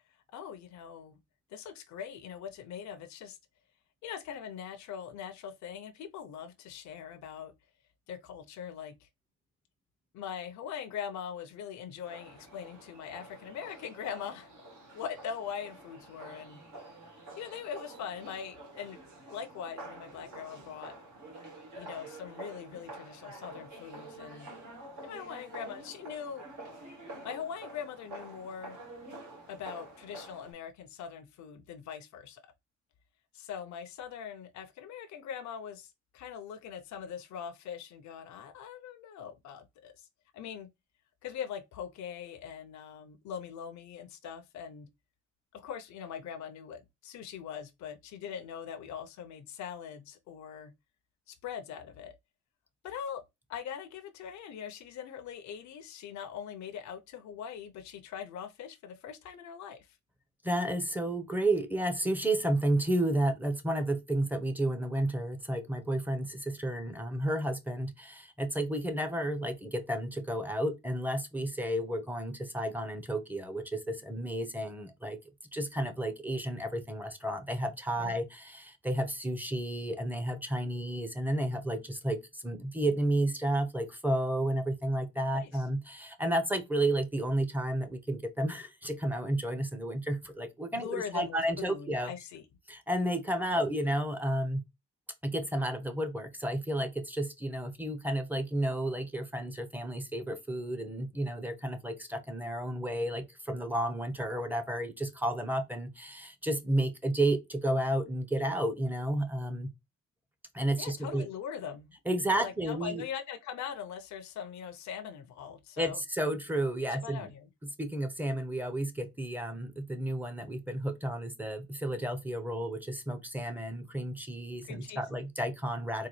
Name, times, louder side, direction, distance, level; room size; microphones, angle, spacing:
voice 1, 0.3-1.2 1.5-3.4 4.0-7.5 8.1-9.1 10.1-14.5 14.9-16.6 17.4-19.0 19.3-20.9 21.7-24.5 25.0-26.5 27.2-28.8 29.5-32.4 33.3-40.1 40.3-40.7 41.2-44.9 45.5-50.7 51.3-52.1 52.8-53.2 53.5-60.0 78.0-78.2 85.3-85.6 90.8-92.4 110.8-111.9 112.3-116.0 116.9-117.5 124.6-125.0, left 8 dB, 70° left, 0.6 m, -42 dB
sound 1, 12.1-30.5, right 2 dB, 75° right, 2.0 m, -48 dB
voice 2, 60.4-75.2 75.5-92.1 92.7-94.6 95.2-109.7 110.5-111.3 112.1-113.0 115.8-117.3 117.8-126.1, right 1 dB, 5° right, 0.7 m, -32 dB
3.8 x 2.3 x 3.1 m
cardioid pair, 90°, 30 cm